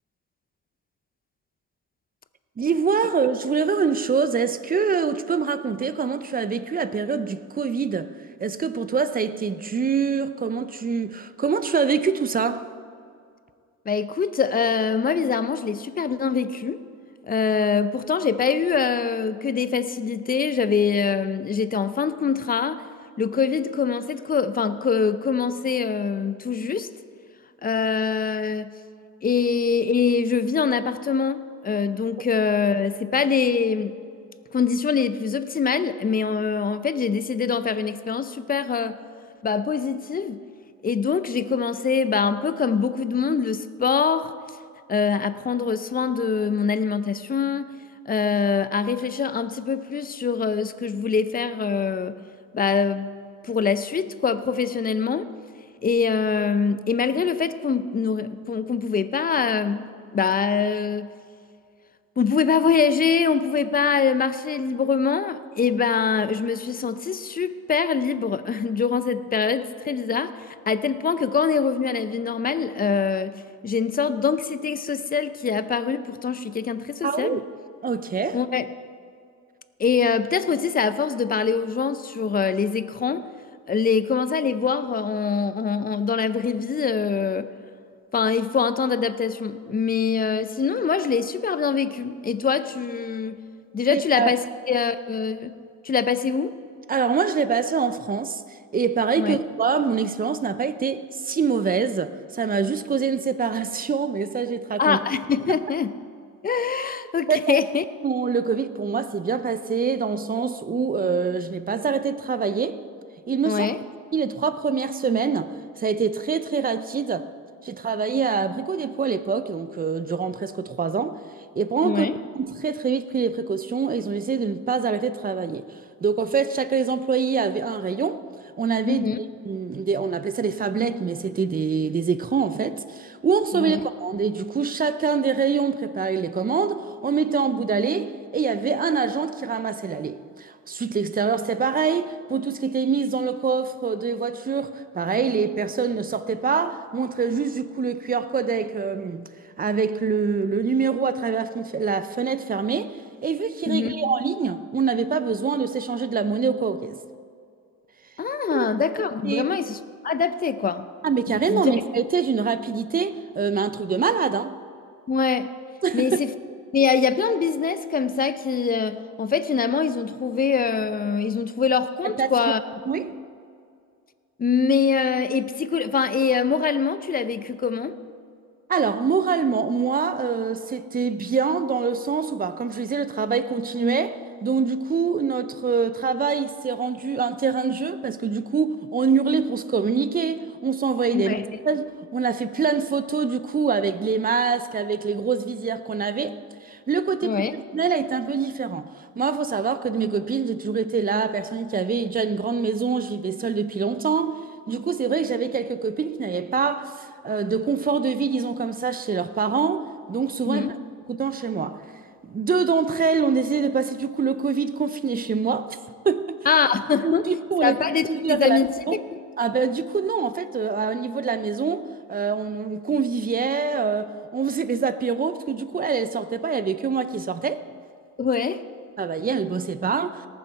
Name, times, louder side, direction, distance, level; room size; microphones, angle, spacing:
voice 1, 2.6-8.1 8.4-12.7 77.0-77.4 77.8-78.4 93.9-94.3 96.9-98.4 98.7-105.0 107.3-107.6 108.0-112.8 113.3-113.7 114.1-117.3 117.6-121.2 121.6-122.1 122.3-125.7 126.0-128.2 128.6-129.1 129.4-149.3 149.6-157.0 158.5-158.7 159.2-159.5 161.0-164.5 165.8-166.2 172.0-172.3 172.9-173.2 178.7-191.3 191.6-196.3 196.6-197.4 197.7-210.8 211.1-211.8 212.2-215.8 216.0-216.4 217.0-217.8 218.1-219.0 219.4-227.6 229.0-230.2, right 5 dB, 30° right, 0.6 m, -25 dB
voice 2, 13.9-16.8 17.3-22.8 23.2-26.9 27.6-28.7 29.2-34.0 34.5-39.0 39.4-40.4 40.8-44.3 44.9-47.7 48.1-52.2 52.5-53.2 53.4-55.3 55.8-61.1 62.2-73.3 73.6-77.4 78.3-78.7 79.8-83.3 83.7-87.5 88.1-93.4 93.7-95.5 95.8-96.6 99.2-99.4 104.8-105.9 106.4-107.8 113.4-113.8 121.8-122.2 128.9-129.2 133.5-133.8 153.7-153.9 158.2-160.9 161.5-161.8 165.1-165.5 165.9-166.3 166.7-172.6 174.4-178.0 191.1-191.4 197.2-197.5 210.5-210.7 216.5-217.3 217.6-218.8 219.1-219.2 228.2-228.6, left 6 dB, 30° left, 0.5 m, -24 dB
18.5 x 7.1 x 4.7 m
cardioid pair, 100°, 30 cm